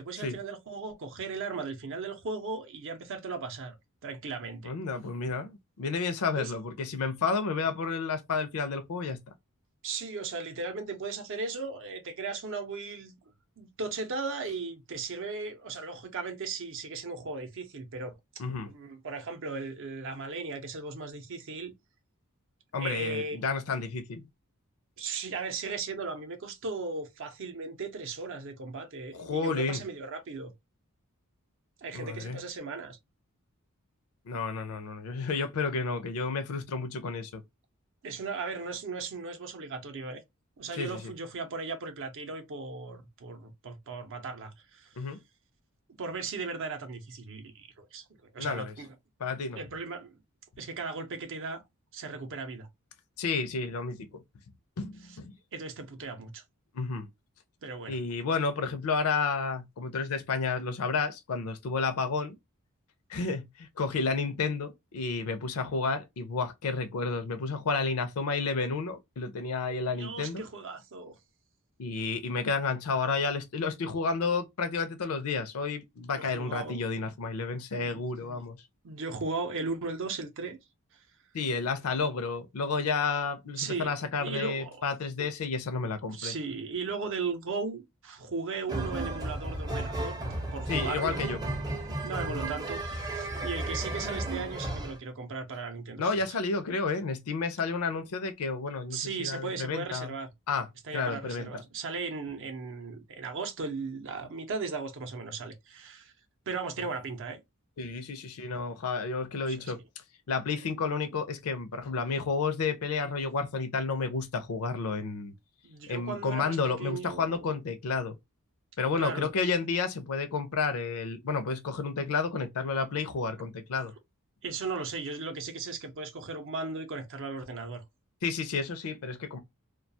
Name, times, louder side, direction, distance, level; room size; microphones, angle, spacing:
voice 1, 0.0-3.8 4.0-4.7 6.4-6.5 9.8-13.2 13.6-18.2 18.6-21.7 22.8-23.4 25.0-30.5 31.8-33.0 38.0-40.2 40.6-44.9 45.9-48.0 48.3-48.9 49.5-50.2 50.6-51.6 51.9-52.7 55.5-56.4 57.6-58.0 63.2-63.3 70.0-71.2 76.3-76.9 77.7-78.4 78.8-80.6 83.6-83.9 84.2-84.8 85.2-85.3 86.1-90.2 90.5-91.3 92.0-96.2 98.9-100.3 100.9-106.1 106.5-107.4 109.5-109.7 115.6-117.5 119.0-119.3 124.4-127.8, right 4 dB, 60° right, 0.6 m, -37 dB
voice 2, 4.6-9.2 18.4-18.7 22.7-24.2 29.1-29.8 31.9-32.4 34.3-37.4 40.7-41.1 45.0-45.2 48.4-48.7 49.2-49.6 53.2-54.2 54.8-55.3 56.7-57.1 57.9-62.4 63.1-70.4 71.8-78.6 81.3-86.3 90.7-91.4 92.3-92.5 96.0-100.1 100.5-100.7 100.9-101.6 107.8-109.8 110.3-115.3 115.9-118.2 118.8-123.9 128.2-129.4, left 4 dB, 70° left, 0.5 m, -31 dB
sound 1, 88.7-95.0, right 2 dB, 15° right, 0.5 m, -34 dB
2.3 x 2.2 x 2.6 m
head